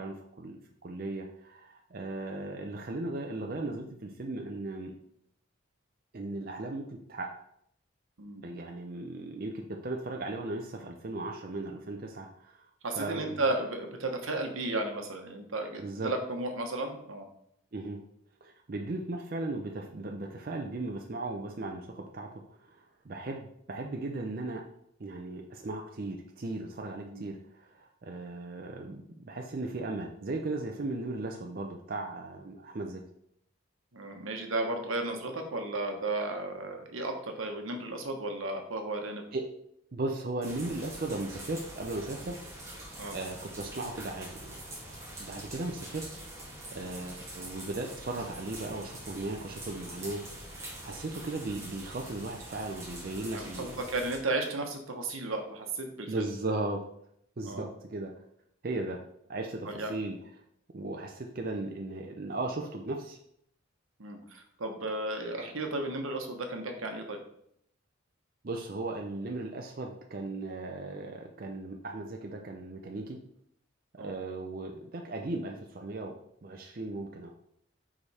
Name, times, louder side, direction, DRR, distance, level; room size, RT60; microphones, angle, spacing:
voice 1, 0.0-4.9 6.1-7.3 8.4-12.7 13.0-13.4 15.8-16.1 17.7-18.0 18.4-24.6 25.0-33.0 39.3-39.4 39.9-42.4 43.1-44.6 45.2-46.1 46.7-53.9 56.1-56.8 57.4-58.1 58.6-59.0 59.3-60.2 60.7-63.2 68.4-73.2 73.9-77.3, right 2 dB, 45° right, 2 dB, 0.5 m, -37 dB
voice 2, 12.8-17.3 27.0-27.3 33.9-39.2 43.0-43.2 53.3-56.3 57.4-57.6 59.6-59.9 64.0-67.2 74.0-74.1, right 2 dB, 80° right, 4 dB, 1.1 m, -34 dB
sound 1, 40.4-54.2, right 1 dB, 15° right, 1.4 m, -44 dB
5.0 x 4.9 x 4.2 m, 0.72 s
head